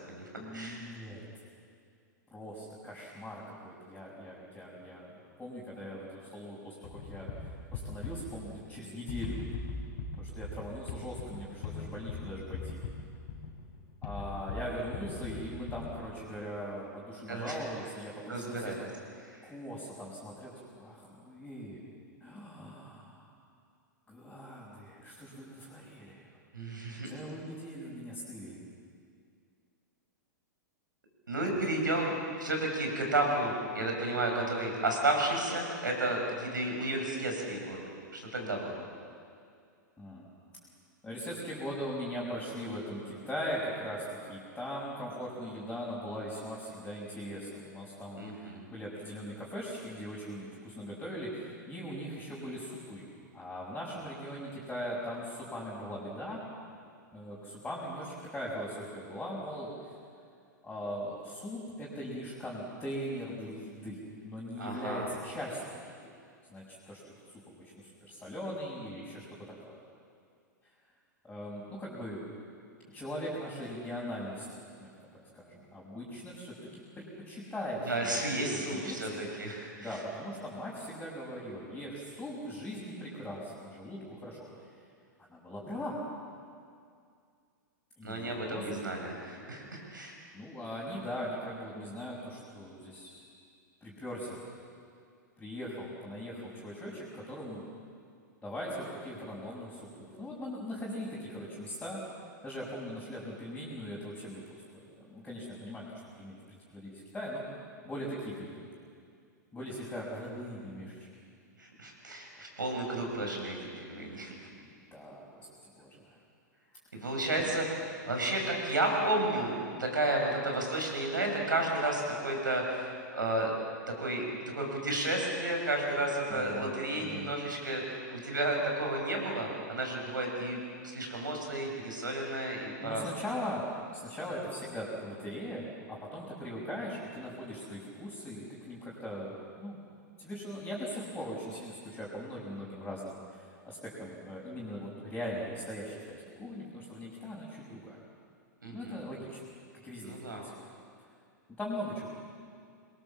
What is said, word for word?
Нет. Просто кошмар какой-то. Я, я, я, я помню, когда я эту столовую после того, как я восстановился, помню, через неделю. Потому что я траванулся жестко, мне пришлось даже в больничку даже пойти. А я вернулся, и мы там, короче говоря, от души жаловались, и я потом косо там смотрел, типа, ах вы, гады, что же вы натворили? Целую неделю меня стыли. Ну и перейдем все-таки к этапу, я так понимаю, который оставшийся, это какие-то университетские годы. Что тогда было? Университетские годы у меня прошли в этом Китае, как раз таки там комфортная еда, она была весьма всегда интересной. У нас там были определенные кафешечки, где очень вкусно готовили, и у них еще были супы. А в нашем регионе Китая там с супами была беда. К супам немножечко такая философия была, мол, а, суп это лишь контейнер для еды, но не является ага. частью. Значит, то, что суп обычно суперсоленый или еще что-то такое. Ну, как бы, человек нашей региональности, так скажем, обычно все-таки предпочитает. А съесть суп все-таки. Да, потому что мать всегда говорила, ешь суп, жизнь прекрасна, желудку хорошо. Она была права. Но они об этом не знали. Ну, а они, да, они как бы не знают то, что здесь приперся, приехал, понаехал чувачочек, которому давайте какие-то рандомные супы. Ну вот мы находили такие, короче, места. Даже я помню, нашли одну пельменину, и это вообще было просто. Ну, конечно, я понимаю, что пельмени, в принципе, родились в Китае, но более такие, более слегка родные мешочки. Полный круг пошли. Да, господи боже. И получается, вообще, как я помню, такая вот эта восточная еда, это каждый раз какой-то э, такой, такое путешествие, каждый раз это лотерея немножечко. У тебя такого не было? Она же бывает и слишком острая, и пересоленная, и по... сначала, сначала это всегда лотерея, а потом ты привыкаешь, и ты находишь свои вкусы, и ты к ним как-то, ну, тебе что... Я до сих пор очень сильно скучаю по многим-многим разным аспектам именно вот реально настоящей китайской кухни, потому что в ней Китай, она чуть другая. Mm-hmm. Ну, это логично, как и везде. Ну, да. Там много чего.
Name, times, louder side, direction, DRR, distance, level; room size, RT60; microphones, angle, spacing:
voice 1, 0.3-1.2 2.3-9.4 10.2-12.8 14.0-18.7 19.4-21.8 22.2-23.3 24.1-26.4 27.0-28.6 40.0-40.3 41.0-53.1 53.3-56.4 57.1-59.7 60.6-66.1 66.5-67.0 67.3-69.8 71.2-72.2 72.9-74.9 75.3-79.2 79.8-84.4 85.3-86.0 88.0-88.9 90.3-93.3 93.8-94.4 95.4-97.6 98.4-102.0 102.4-107.4 107.8-108.7 109.5-111.1 114.5-116.2 117.4-117.5 126.3-127.3 132.8-133.6 133.9-139.3 139.6-139.8 140.2-148.0 148.7-149.4 149.8-150.1 150.4-150.5 151.6-152.1, equal, 10° left, -6 dB, 6.0 m, -40 dB
sound 1, 6.8-16.4, left 4 dB, 50° left, 3.6 m, -40 dB
voice 2, 17.3-17.6 18.3-18.9 26.5-27.1 31.3-32.1 32.4-37.8 38.1-38.8 48.2-48.6 64.6-65.1 77.8-79.9 88.0-90.1 111.6-114.3 116.9-123.5 124.0-124.2 124.5-130.6 130.9-133.1 148.6-149.0 150.0-150.4, right 1 dB, 80° right, 1 dB, 6.9 m, -32 dB
27.0 x 22.0 x 7.5 m, 2.3 s
figure-of-eight pair, 105°, 10 cm